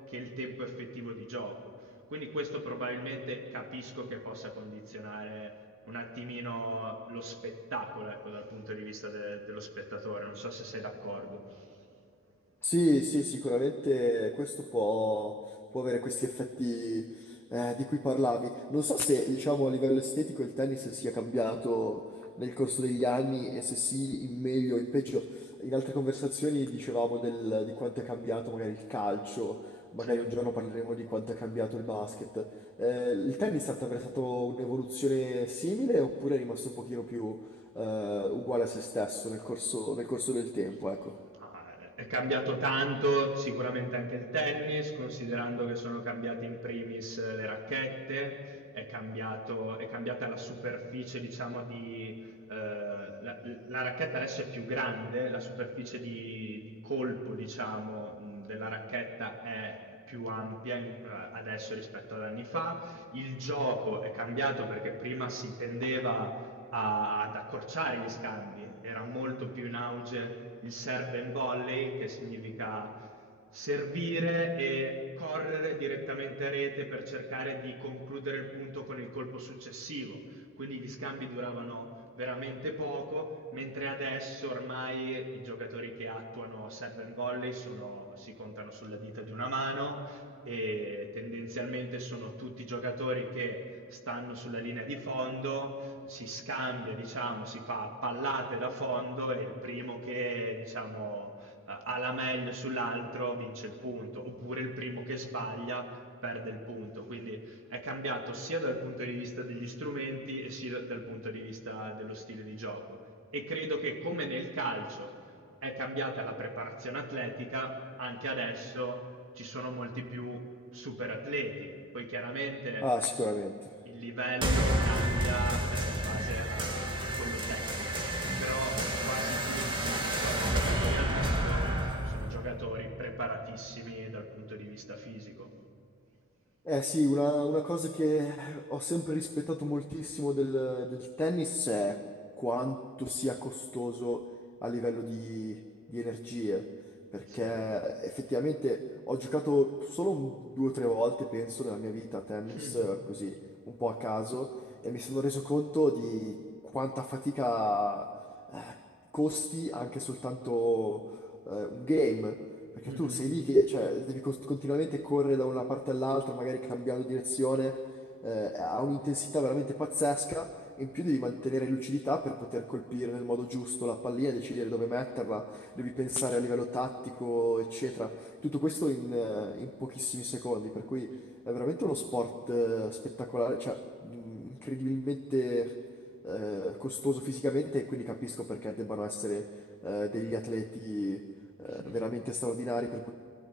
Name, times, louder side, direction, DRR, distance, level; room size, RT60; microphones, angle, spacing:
voice 1, 0.1-1.6 2.1-5.5 5.8-11.7 30.0-30.3 41.4-52.1 52.5-66.3 66.7-70.3 70.6-73.1 73.5-81.9 82.1-93.6 93.9-113.0 113.3-115.1 115.6-119.0 119.4-120.4 120.7-122.9 123.8-128.8 129.0-135.5 147.3-147.6 152.5-152.8 162.8-163.2 191.8-191.9, right 1 dB, 70° right, 3 dB, 2.5 m, -36 dB
voice 2, 12.6-32.5 32.8-37.4 37.7-41.2 122.8-123.7 136.6-142.0 142.4-144.3 144.6-145.6 145.9-146.7 147.1-153.4 153.7-154.5 154.8-156.4 156.6-158.1 158.5-158.8 159.1-161.0 161.5-162.4 162.8-167.8 168.2-170.5 170.8-181.1 181.5-185.7 186.2-189.5 189.8-191.2 191.6-193.1, left 1 dB, 10° left, 3 dB, 0.8 m, -32 dB
sound 1, 124.4-133.4, right 1 dB, 25° right, 1.7 m, -31 dB
25.0 x 15.5 x 7.6 m, 2.6 s
head